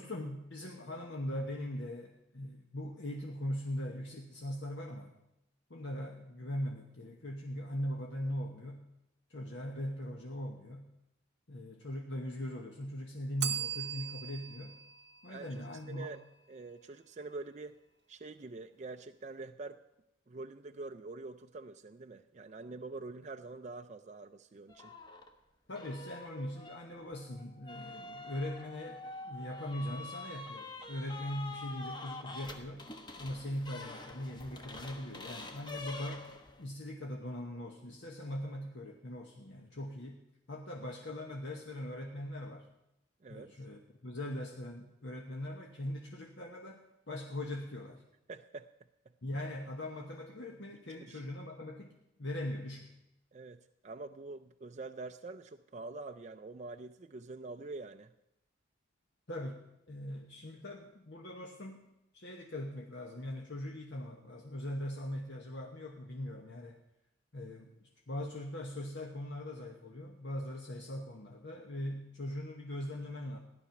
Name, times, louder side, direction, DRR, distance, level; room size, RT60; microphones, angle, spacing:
voice 1, 0.0-5.2 5.7-8.9 9.3-10.9 11.5-14.8 15.2-16.2 25.7-32.9 33.2-36.3 36.6-40.2 40.5-42.7 43.3-46.8 47.1-48.0 49.2-51.9 52.2-52.9 59.3-61.8 62.1-66.8 67.3-67.7 68.1-73.4, left 1 dB, 60° left, 1 dB, 1.2 m, -40 dB
Bell, 13.4-16.2, right 9 dB, 55° right, 0.9 m, -40 dB
voice 2, 15.3-16.2 16.5-17.8 18.1-19.8 20.3-24.9 43.2-43.6 48.3-48.7 50.7-51.2 53.3-58.1, right 3 dB, 35° right, 7 dB, 0.4 m, -46 dB
sound 1, 24.7-25.3 25.8-36.6, left 2 dB, 20° left, 1.0 m, -46 dB
16.0 x 11.0 x 5.9 m, 0.86 s
head